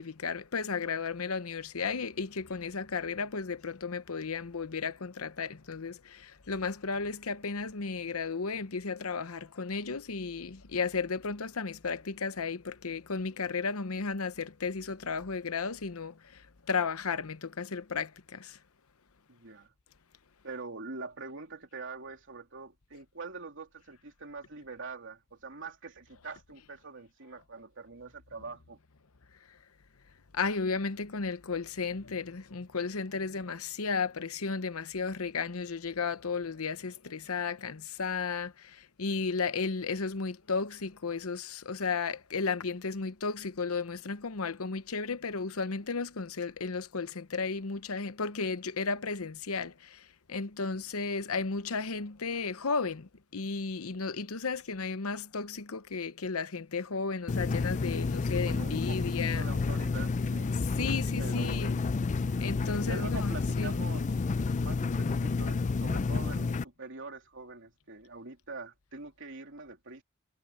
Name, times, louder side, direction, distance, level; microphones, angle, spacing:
voice 1, 0.0-16.4 16.7-18.6 30.3-59.5 60.8-61.8 62.4-63.8, left 4 dB, 80° left, 0.9 m, -34 dB
voice 2, 19.3-19.7 20.4-28.8 58.4-61.9 62.8-64.1 64.6-70.0, right 3 dB, 60° right, 3.2 m, -44 dB
sound 1, 57.3-66.6, left 4 dB, 35° left, 0.4 m, -30 dB
head